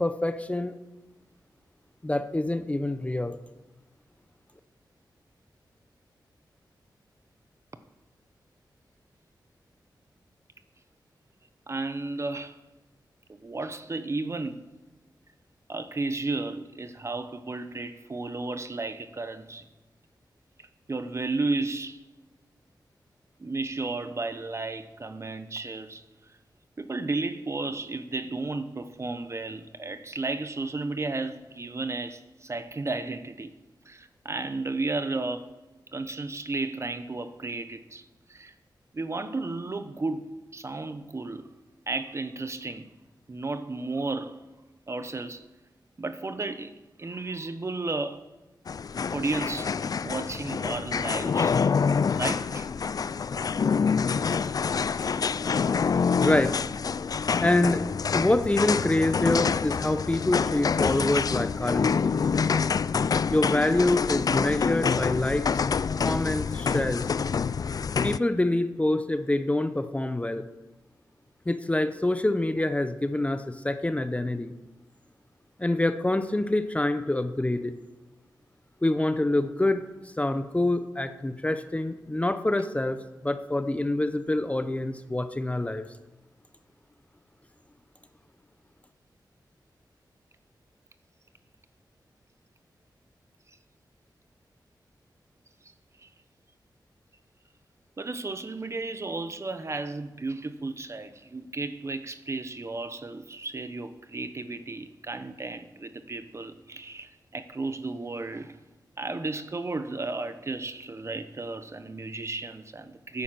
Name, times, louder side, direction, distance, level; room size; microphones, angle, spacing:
voice 1, 0.0-0.8 2.0-3.4 56.2-56.6 57.4-57.8 58.1-62.1 63.3-65.5 66.0-67.1 68.0-70.4 71.5-74.5 75.6-77.7 78.8-79.8 80.2-85.9, left 1 dB, 15° left, 0.7 m, -26 dB
voice 2, 11.7-12.6 13.3-14.7 15.7-19.7 20.9-22.0 23.4-26.0 26.8-33.5 33.9-35.5 35.9-38.5 38.9-40.3 40.5-41.5 41.9-42.9 43.3-44.4 44.9-45.4 46.0-48.2 49.1-49.8 50.0-51.5 52.1-52.7 54.8-54.9 96.0-96.1 98.0-108.6 109.0-113.2, right 3 dB, 35° right, 0.9 m, -33 dB
sound 1, 48.7-68.2, left 6 dB, 50° left, 0.3 m, -26 dB
10.0 x 9.8 x 7.6 m
wide cardioid pair, 85°, 8 cm